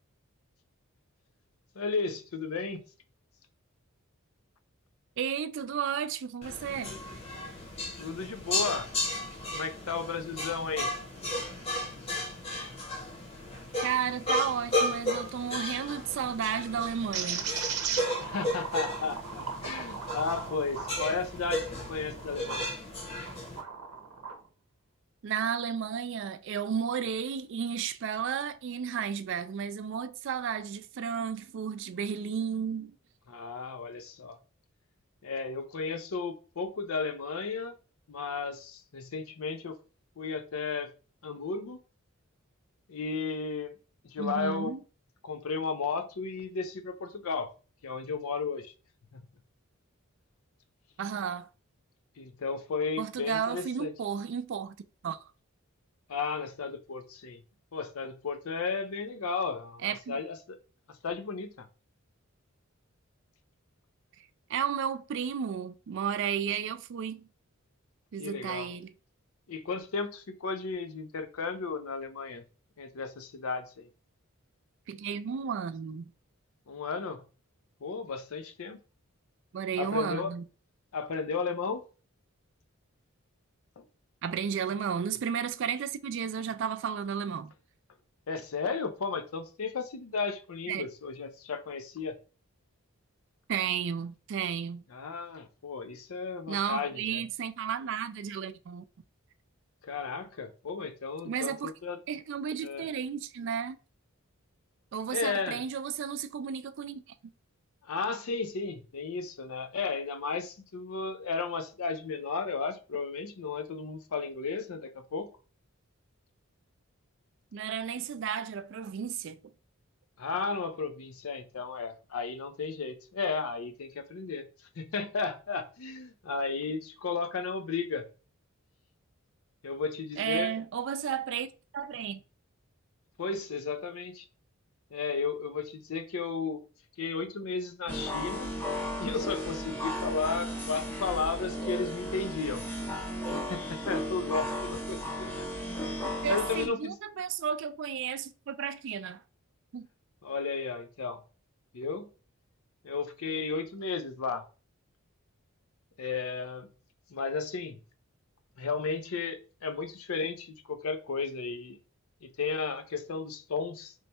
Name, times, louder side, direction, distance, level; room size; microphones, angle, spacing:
voice 1, 1.8-2.8 8.0-8.9 9.5-10.9 18.2-22.7 33.3-34.4 35.2-37.7 38.1-39.8 40.2-40.9 41.2-41.8 42.9-43.7 44.0-44.7 45.2-47.5 47.8-48.7 49.1-49.2 52.2-53.9 56.1-57.4 57.7-60.6 60.9-61.7 68.2-68.7 69.5-72.4 72.8-73.9 76.7-77.2 77.8-78.8 79.8-80.3 80.9-81.8 83.8-83.9 88.3-92.2 94.9-97.2 99.8-102.0 102.6-102.9 105.1-105.6 107.8-115.3 120.2-124.5 124.8-128.0 129.6-130.5 133.2-134.2 134.9-136.6 137.0-138.5 139.0-142.7 143.3-145.9 146.3-146.9 150.2-151.2 151.7-152.1 152.8-154.4 156.0-156.7 157.1-157.8 158.6-161.8 162.2-163.9, left 4 dB, 80° left, 0.5 m, -34 dB
voice 2, 5.2-7.0 13.8-17.5 25.2-33.0 44.2-44.8 51.0-51.5 53.0-54.8 55.0-55.2 59.8-60.2 64.5-67.3 68.1-68.9 74.9-76.1 79.5-80.4 84.2-87.5 90.7-90.9 93.5-94.8 96.5-98.8 101.2-101.7 102.1-103.8 104.9-107.3 117.5-119.4 130.2-131.5 131.7-132.2 146.2-149.2 149.7-149.9, right 7 dB, 55° right, 0.3 m, -33 dB
sound 1, 6.4-23.6, left 1 dB, 30° left, 0.9 m, -34 dB
sound 2, 17.1-22.7 23.2-24.4, right 6 dB, 90° right, 0.7 m, -37 dB
sound 3, 137.9-146.7, equal, 10° left, 0.5 m, -35 dB
3.1 x 2.2 x 4.2 m
head